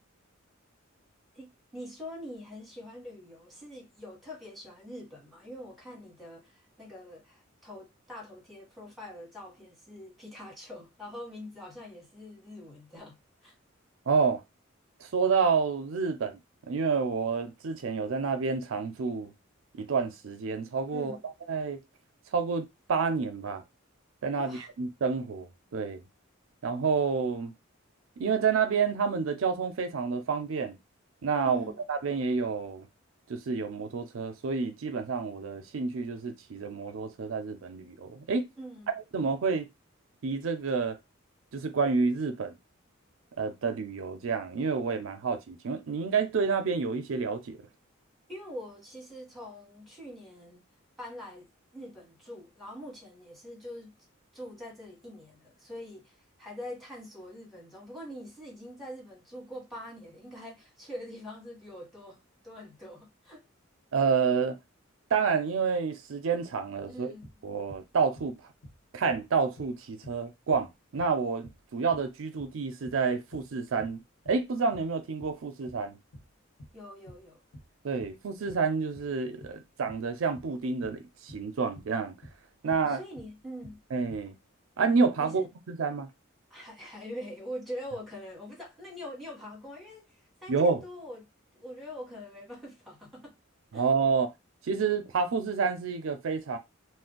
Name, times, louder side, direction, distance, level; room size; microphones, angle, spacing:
voice 1, 1.3-13.2 13.4-13.5 20.9-21.2 24.4-24.7 31.4-31.8 38.6-38.9 48.3-50.6 51.0-51.5 51.7-53.9 54.3-63.4 66.9-67.3 76.7-77.4 82.6-83.8 85.2-85.5 86.5-91.2 91.5-93.3 93.7-93.8, equal, ahead, 1.2 m, -44 dB
voice 2, 14.1-14.4 15.0-16.4 16.7-19.3 19.7-21.8 22.3-23.6 24.2-26.0 26.6-27.5 28.2-30.8 31.2-32.9 33.3-38.5 39.0-39.7 40.2-41.0 41.5-42.5 43.4-47.6 63.9-64.6 65.1-67.1 67.4-68.4 68.9-74.0 74.3-76.0 77.8-82.2 82.6-83.0 83.9-84.4 84.8-86.1 90.5-90.8 93.7-94.3 94.6-96.6, right 5 dB, 70° right, 0.4 m, -29 dB
sound 1, 67.2-67.9 68.2-69.3 69.6-75.4 75.7-82.9 83.2-84.2, equal, 75° left, 1.2 m, -51 dB
2.5 x 2.1 x 3.8 m
head